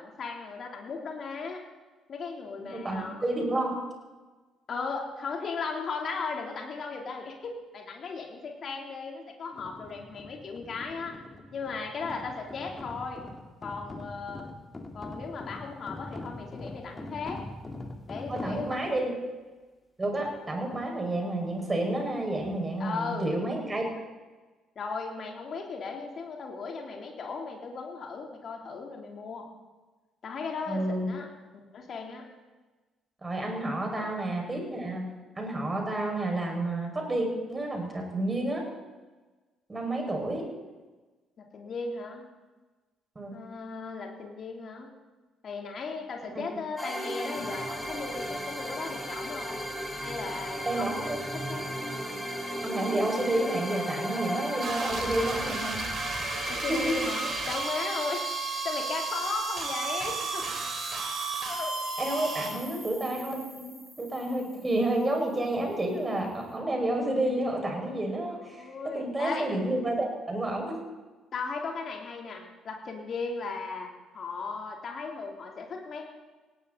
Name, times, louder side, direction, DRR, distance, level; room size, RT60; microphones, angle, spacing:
voice 1, 0.0-1.6 2.1-3.2 4.7-7.3 7.7-11.2 11.5-13.2 13.6-14.5 14.9-17.4 18.1-19.0 22.8-23.3 24.7-29.4 30.2-31.3 31.7-32.2 33.9-34.2 41.4-42.2 43.3-44.9 45.4-49.6 50.0-51.7 56.5-58.3 58.6-60.5 61.4-61.7 68.3-69.5 71.3-76.0, left 4 dB, 45° left, 1 dB, 3.3 m, -36 dB
voice 2, 2.6-3.8 18.3-19.2 20.0-23.9 30.7-31.1 33.2-35.1 35.4-38.6 39.7-40.5 43.2-43.3 46.2-46.4 50.7-51.2 52.6-55.8 56.8-56.9 62.0-63.7 64.0-68.7 68.9-70.8, right 1 dB, 25° right, 2 dB, 5.8 m, -30 dB
sound 1, 9.5-19.0, left 2 dB, 25° left, 2.2 m, -43 dB
sound 2, 46.8-65.2, equal, ahead, 4.0 m, -36 dB
sound 3, 54.6-62.5, right 5 dB, 50° right, 3.6 m, -34 dB
18.5 x 17.5 x 4.1 m, 1.3 s
figure-of-eight pair, 45°, 0 cm